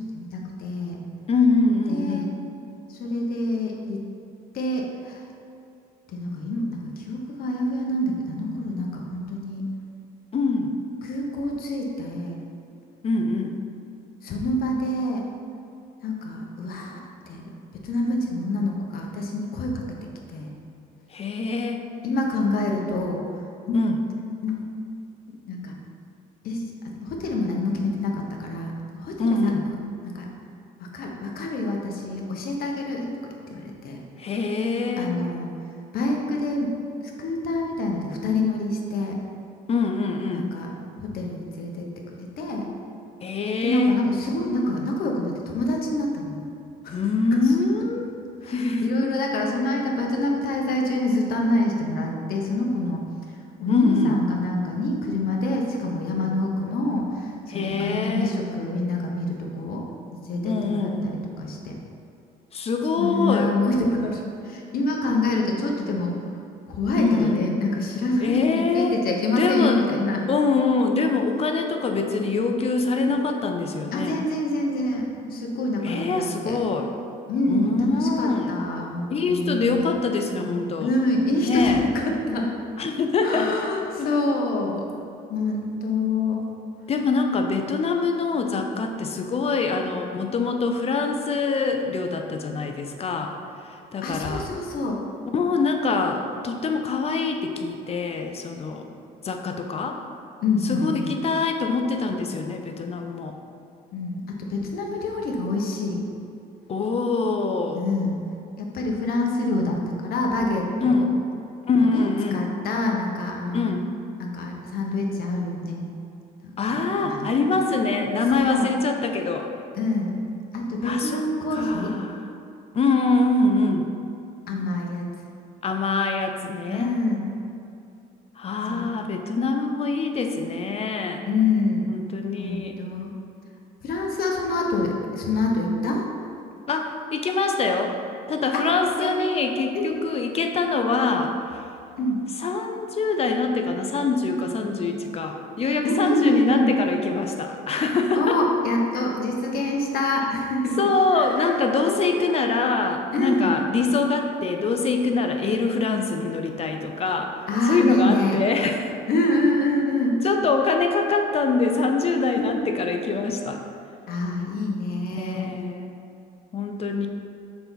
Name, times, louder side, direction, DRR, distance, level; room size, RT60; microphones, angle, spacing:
voice 1, 0.2-1.0 1.9-2.3 2.9-4.0 4.5-5.2 6.1-9.6 11.0-12.4 14.2-15.3 16.0-17.0 17.3-17.6 17.8-19.8 20.3-20.5 22.0-23.2 23.7-23.9 24.4-24.7 25.3-25.8 26.4-29.8 30.0-30.3 30.8-33.1 33.5-34.0 35.0-35.5 35.9-36.7 37.2-39.2 40.3-40.7 41.0-41.9 42.2-42.7 43.6-46.4 46.8-47.0 47.5-47.6 48.4-53.1 53.6-57.3 57.5-59.8 60.2-61.1 61.4-61.8 63.0-66.2 66.7-70.2 73.9-76.6 77.3-79.9 80.8-82.5 83.2-84.8 85.3-86.4 94.0-95.0 100.4-101.2 103.9-106.1 107.7-108.2 108.6-111.1 111.9-113.6 114.2-115.9 116.7-117.2 118.3-118.7 119.7-120.1 120.5-122.0 124.5-125.0 126.7-127.3 128.7-128.9 131.3-132.0 132.4-133.1 133.8-136.0 138.5-138.6 139.0-139.1 139.7-140.0 142.0-142.2 145.8-146.7 148.1-150.8 151.1-151.6 151.8-152.3 153.1-153.5 157.5-158.4 159.1-160.2 162.4-162.7 164.1-165.5, left 2 dB, 60° left, 0 dB, 1.0 m, -26 dB
voice 2, 1.3-2.3 10.3-10.7 13.0-13.6 21.1-21.8 23.7-24.0 29.2-29.7 34.2-35.1 39.7-40.5 43.2-44.0 46.9-48.1 48.4-49.1 53.7-54.2 57.5-58.4 60.4-61.1 62.5-63.5 66.9-67.4 68.2-69.0 69.3-69.8 70.3-74.2 75.8-76.9 77.5-78.5 79.1-80.9 81.4-81.8 82.8-83.5 84.0-84.1 86.9-93.3 93.9-94.5 95.3-98.9 99.2-100.0 100.6-103.3 106.7-107.8 110.8-111.1 111.6-112.4 113.5-113.9 116.6-119.5 120.8-121.3 121.5-122.2 122.7-123.9 125.6-126.9 128.4-131.2 131.9-132.8 136.7-138.0 138.3-141.7 142.4-148.4 150.8-158.9 160.2-163.6 165.2-165.9 166.5-167.1, left 4 dB, 35° left, 4 dB, 0.6 m, -24 dB
6.8 x 4.0 x 4.0 m, 2.6 s
cardioid pair, 110°, 17 cm